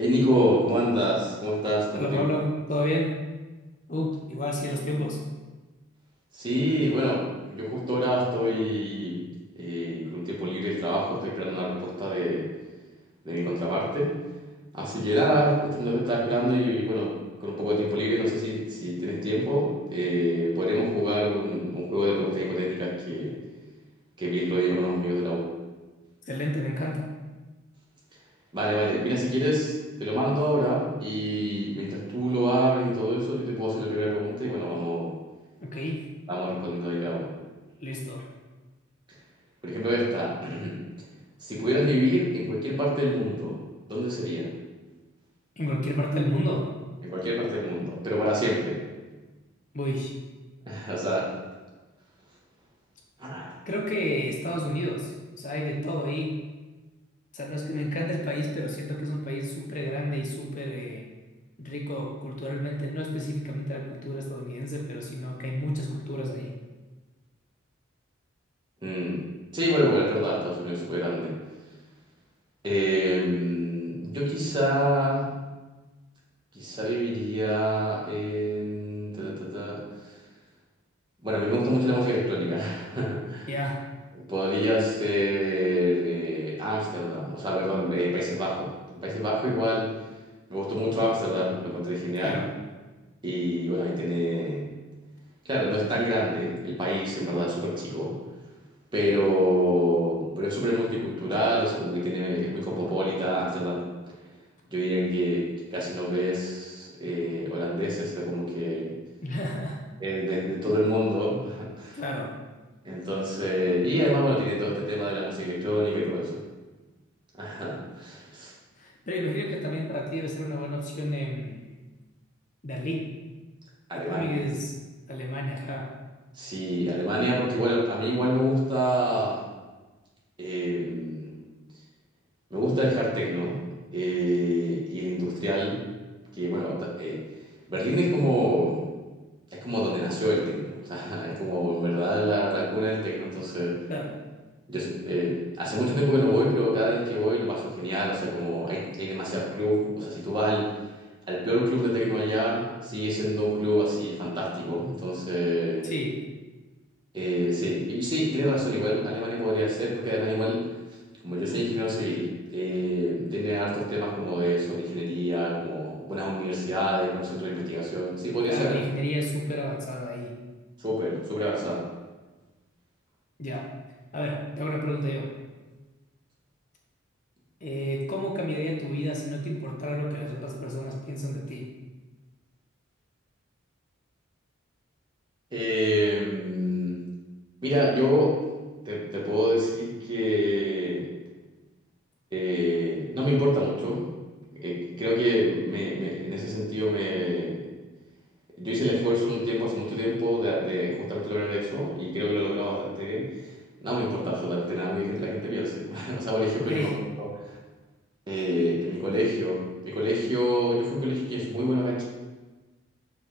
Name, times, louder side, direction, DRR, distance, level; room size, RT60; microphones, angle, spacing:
voice 1, 0.0-2.2 6.3-9.2 9.6-12.5 13.2-14.1 14.7-23.4 24.2-25.5 28.5-35.2 36.3-37.3 39.6-40.8 41.4-43.6 43.9-44.5 47.0-48.8 50.7-51.3 53.2-53.6 68.8-69.2 69.5-71.4 72.6-75.3 76.5-80.2 81.2-83.5 84.1-89.9 90.5-92.4 93.2-94.7 95.5-98.1 98.9-104.2 104.7-109.0 110.0-112.0 112.8-116.4 117.4-118.5 123.9-124.4 126.3-129.5 130.4-131.3 132.5-133.6 133.9-135.8 136.3-137.2 137.7-138.9 139.5-143.8 144.7-150.8 151.3-155.9 157.1-160.7 161.2-168.8 170.8-171.8 185.5-187.0 187.6-188.3 188.9-191.1 192.3-194.0 194.6-197.7 198.6-203.3 203.8-206.9 207.2-207.6 208.3-212.0, equal, 20° right, -4 dB, 2.0 m, -27 dB
voice 2, 1.9-3.2 3.9-5.2 26.3-27.1 35.6-36.1 37.8-38.3 45.6-46.7 49.7-50.1 53.7-56.3 57.3-61.1 61.6-66.5 83.5-83.8 92.2-92.5 109.2-109.8 111.9-112.4 118.8-121.7 122.6-123.1 123.9-124.7 125.1-125.9 143.9-144.2 155.8-156.2 168.4-170.4 173.4-173.7 174.1-175.3 177.6-181.7 206.6-206.9, equal, 40° left, 0 dB, 1.0 m, -31 dB
7.1 x 6.6 x 5.2 m, 1.2 s
head